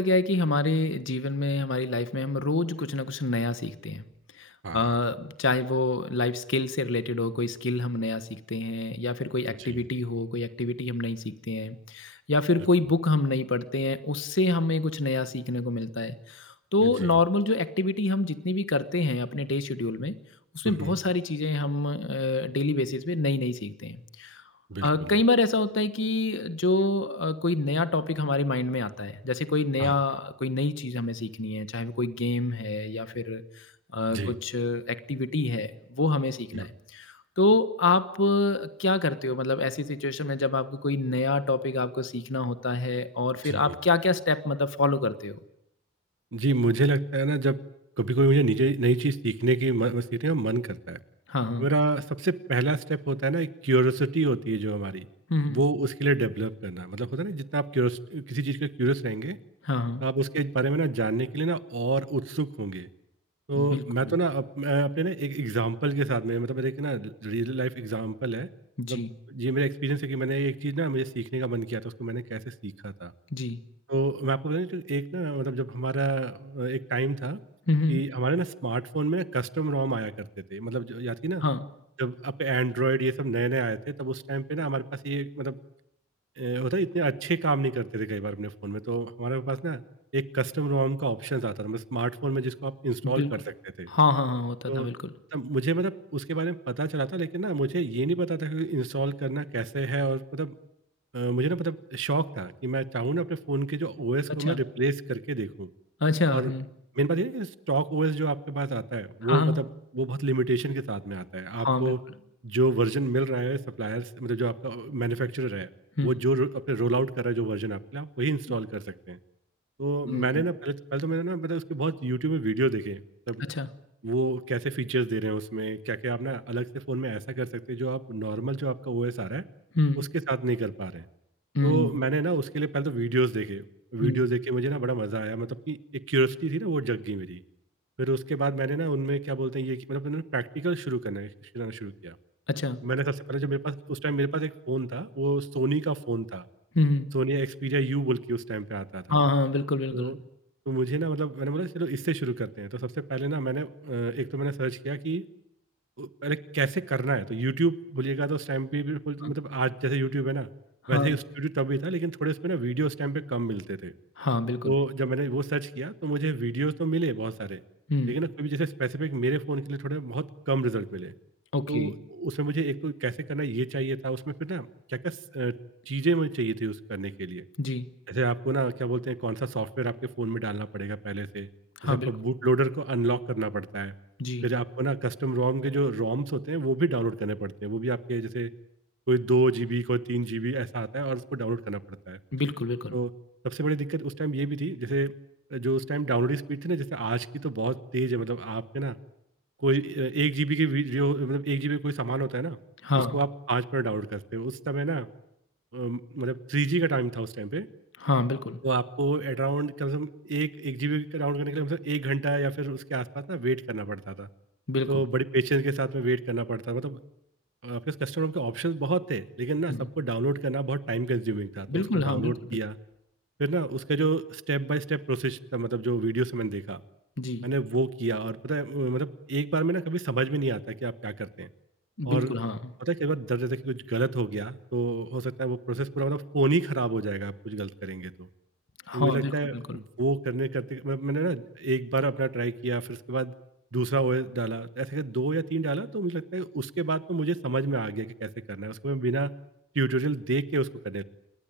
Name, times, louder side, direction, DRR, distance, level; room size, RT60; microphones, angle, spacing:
voice 1, 0.0-4.1 4.4-20.2 20.5-24.4 24.8-33.4 33.9-45.4 51.3-51.7 55.3-55.6 59.6-60.0 63.5-64.1 68.8-69.1 73.3-73.6 77.7-78.0 81.4-81.6 93.0-93.4 93.9-95.0 104.4-104.6 106.0-106.7 109.2-109.6 111.5-111.9 116.0-116.1 118.5-118.6 120.1-120.4 123.4-123.7 129.7-130.0 131.5-131.9 134.0-134.2 142.5-142.8 146.7-147.1 149.1-150.1 159.2-159.3 160.9-161.2 164.2-164.7 167.9-168.1 171.5-171.9 177.6-177.9 181.8-182.1 184.2-184.5 192.3-192.9 202.8-203.2 208.0-208.6 214.7-215.0 219.7-219.9 221.7-222.6 227.2-227.5 232.0-232.6 238.9-239.8, left 2 dB, 80° left, 13 dB, 1.4 m, -27 dB
voice 2, 4.6-5.0 9.6-9.8 16.8-17.2 20.6-21.0 24.7-25.1 29.8-29.9 34.1-34.4 36.5-36.7 43.4-43.8 46.3-47.6 48.0-51.0 51.6-55.1 55.5-59.4 60.0-62.9 63.5-68.5 68.9-69.0 69.3-73.1 73.9-77.4 77.9-81.4 82.0-85.6 86.4-89.8 90.1-93.4 93.8-93.9 94.7-94.9 95.3-100.5 101.1-105.7 106.3-106.5 107.0-109.7 109.9-112.0 112.4-115.7 116.0-119.2 119.8-123.0 123.3-123.4 124.0-129.4 130.0-131.0 131.6-133.6 133.9-135.8 136.1-137.4 138.0-142.1 142.8-146.4 147.1-149.2 149.9-150.2 150.7-155.2 156.0-160.5 160.9-163.9 164.6-167.6 168.1-171.1 171.7-175.6 175.9-177.4 178.1-181.5 181.8-183.9 184.4-188.5 189.1-192.2 192.9-193.1 193.4-195.1 195.5-199.0 199.6-202.6 203.0-205.1 205.7-207.7 208.6-214.3 214.9-217.0 217.6-222.8 223.4-226.8 227.4-231.5 232.0-232.3 232.8-238.1 238.9-243.3 243.7-249.3 249.7-251.0, right 3 dB, 80° right, 15 dB, 1.1 m, -28 dB
28.0 x 21.0 x 8.9 m, 0.79 s
head